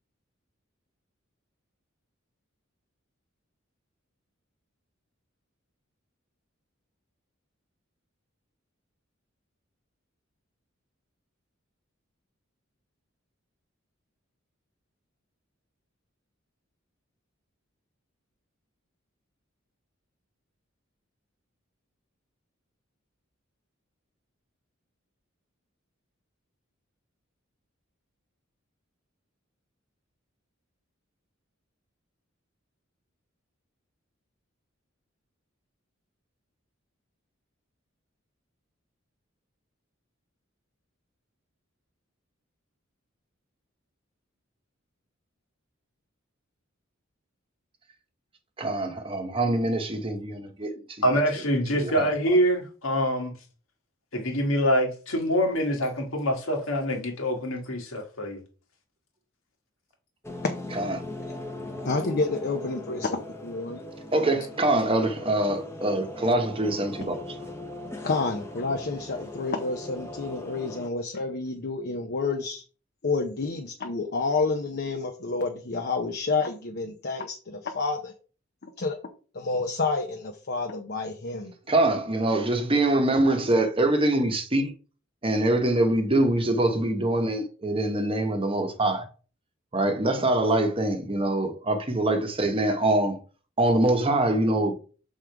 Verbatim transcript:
Con, um, how many minutes do you think you're gonna get into? I'm actually just got here. Um, if you give me like two more minutes, I can put my stuff down and get the opening precept for you. Con. I can get the opening precept if you want. Okay, Con, Elder. Uh, uh, Colossians three seventeen dollars. Con, Colossians chapter three verse seventeen reads, and whatsoever ye do in words or deeds, do all in the name of the Lord Yahweh Shai, giving thanks to the Father, to the Most High, and the Father by Him. Con, you know, just be in remembrance that everything we speak and everything that we do, we're supposed to be doing it, it in the name of the Most High, right? And that's not a light thing. You know, our people like to say, man, on on the Most High, you know,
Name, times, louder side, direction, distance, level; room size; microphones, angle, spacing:
voice 1, 48.6-50.7 51.8-52.1 60.8-61.0 64.1-67.2 81.7-84.7 85.2-89.1 89.7-93.2 93.6-94.7, right 1 dB, 25° right, 0.9 m, -24 dB
voice 2, 51.0-53.3 54.1-58.4, equal, 80° left, 1.7 m, -25 dB
sound 1, 60.2-70.9, left 1 dB, 15° left, 0.8 m, -39 dB
voice 3, 60.4-60.9 61.8-63.8 68.0-72.6 73.0-78.1 78.6-79.0 79.3-81.5, left 3 dB, 50° left, 0.7 m, -29 dB
6.4 x 3.7 x 4.6 m
head